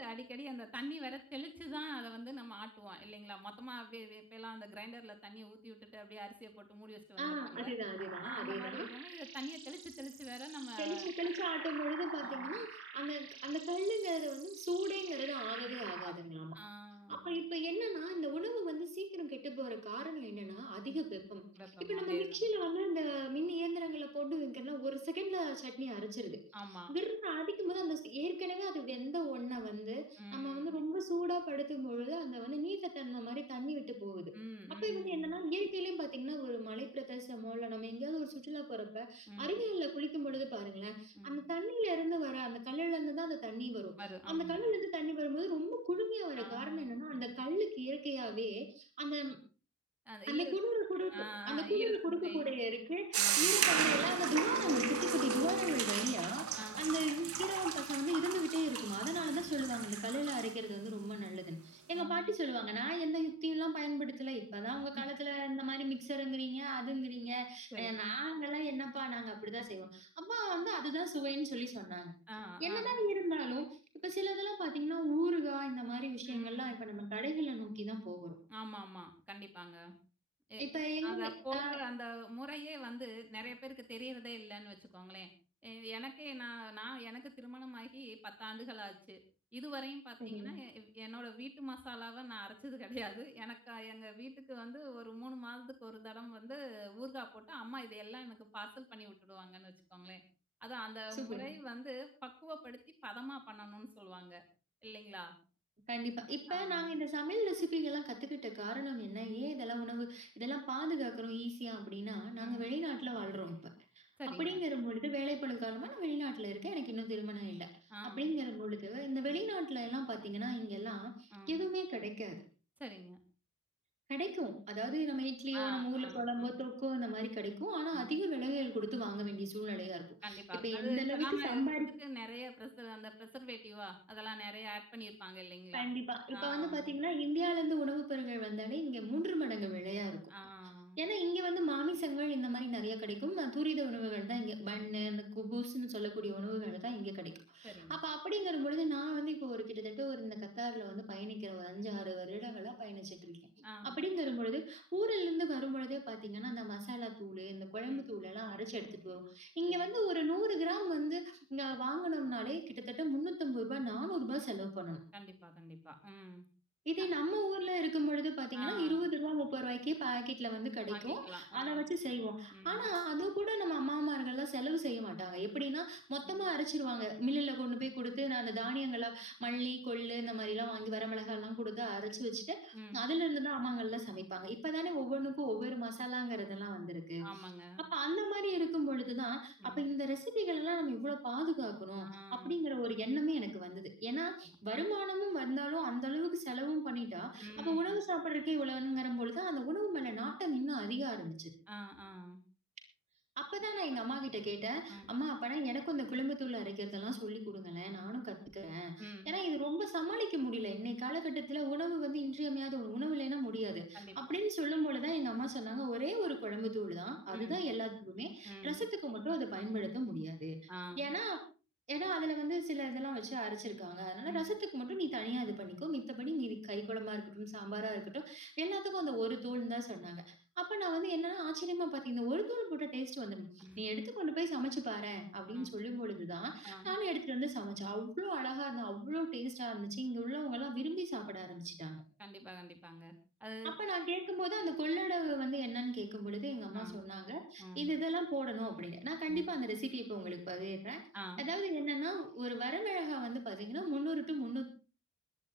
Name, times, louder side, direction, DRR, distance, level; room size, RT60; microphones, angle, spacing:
voice 1, 0.0-7.7 8.2-11.1 12.2-12.6 15.6-16.2 16.5-17.4 20.9-21.0 21.6-22.5 26.5-26.9 30.2-30.8 34.3-35.3 39.3-39.7 41.1-41.4 44.0-44.7 46.4-47.2 50.1-50.6 51.1-52.5 53.1-53.6 56.6-57.0 59.3-59.4 61.9-62.4 64.7-65.1 67.7-68.0 72.3-73.0 76.2-76.8 78.5-79.9 80.5-80.6 81.0-85.3 85.6-89.2 89.5-100.2 100.6-104.4 104.8-105.3 106.5-107.0 112.4-112.8 114.2-114.6 117.9-118.4 119.3-119.5 121.3-121.6 122.8-123.2 125.5-126.6 127.9-128.1 130.2-135.9 136.3-137.0 140.3-141.0 147.6-148.0 153.6-154.1 157.9-158.1 159.7-160.0 165.1-166.4 168.5-169.0 170.9-171.9 172.5-172.9 176.2-176.5 182.7-183.1 187.2-187.8 189.6-189.8 192.0-192.5 194.4-194.5 197.4-198.0 201.7-202.4 204.9-205.1 209.0-209.4 213.9-214.4 217.3-217.6 218.4-218.8 220.7-221.2 224.2-224.5 233.6-233.8 235.5-235.8 236.6-237.0 242.2-243.1 243.4-243.7 246.7-247.0 247.6-247.9 249.3-249.6 251.1-251.5, right 1 dB, 5° right, 5 dB, 3.2 m, -47 dB
voice 2, 7.2-8.9 10.8-16.5 17.1-21.4 21.9-26.4 26.9-34.3 34.8-43.9 44.3-49.4 50.3-72.1 72.6-78.4 80.6-81.8 90.2-90.5 101.2-101.5 105.9-113.7 114.0-117.7 118.0-122.4 124.1-131.9 135.7-140.2 141.0-153.4 153.8-165.0 166.9-187.2 187.9-192.1 192.4-201.5 203.4-220.6 221.0-221.4 221.9-242.0 243.6-251.0 251.4-254.7, right 1 dB, 30° right, 4 dB, 4.0 m, -38 dB
sound 1, 8.0-16.1, right 5 dB, 60° right, 4.5 m, -48 dB
sound 2, 53.1-60.5, right 6 dB, 85° right, 1.9 m, -35 dB
21.5 x 11.5 x 4.0 m, 0.33 s
head